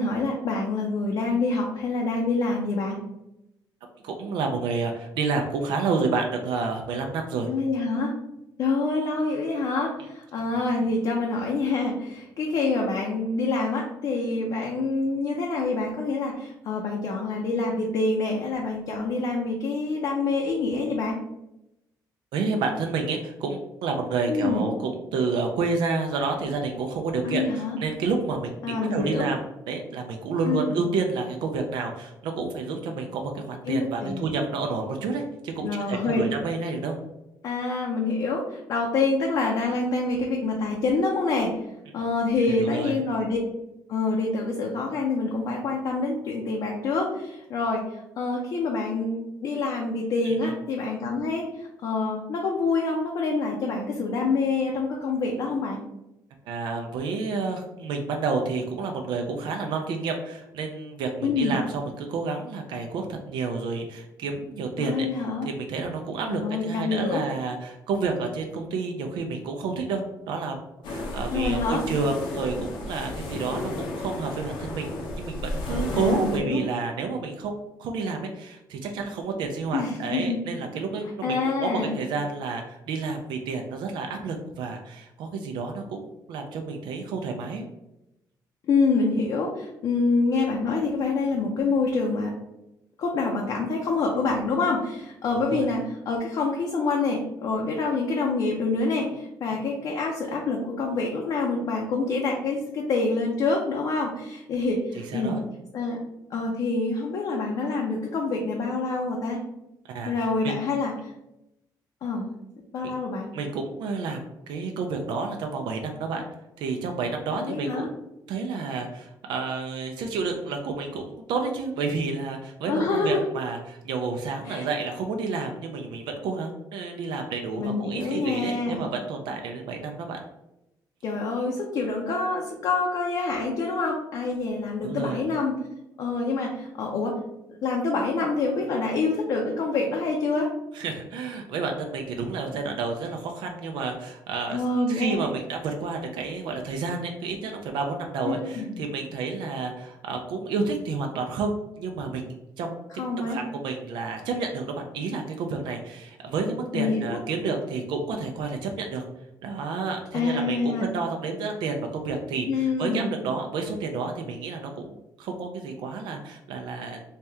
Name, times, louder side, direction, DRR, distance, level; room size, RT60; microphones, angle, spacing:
voice 1, 0.0-3.0 7.5-8.1 8.6-21.2 24.3-24.7 27.2-27.8 28.6-29.3 30.5-30.7 33.6-34.3 35.6-36.3 37.4-43.4 43.9-55.8 61.2-61.6 64.8-65.5 66.3-67.2 71.3-71.8 75.9-76.6 79.7-80.4 81.2-82.0 88.7-92.3 93.0-105.4 105.7-106.0 106.3-109.4 110.1-111.1 112.0-112.3 112.7-113.3 117.3-117.9 122.7-123.2 124.4-124.6 127.6-128.8 131.0-135.6 136.0-137.2 137.5-140.5 144.5-145.3 148.3-148.8 153.0-153.4 156.7-157.2 160.1-160.9 162.5-163.2, left 3 dB, 55° left, 0 dB, 0.5 m, -26 dB
voice 2, 4.0-7.5 10.8-10.9 22.3-29.4 29.7-37.0 42.4-43.0 50.2-50.5 56.5-65.1 65.4-70.6 70.9-74.9 75.2-77.5 77.8-87.6 95.4-95.7 99.5-99.6 104.9-105.4 109.8-110.6 112.8-112.9 113.3-114.2 114.5-116.2 116.6-117.9 118.3-130.2 134.8-135.2 140.7-144.6 144.9-152.8 153.2-159.0 159.4-167.0, right 4 dB, 90° right, 3 dB, 0.5 m, -30 dB
sound 1, 70.8-76.4, left 2 dB, 90° left, 0.8 m, -33 dB
3.2 x 2.8 x 3.4 m, 0.89 s
cardioid pair, 150°, 8 cm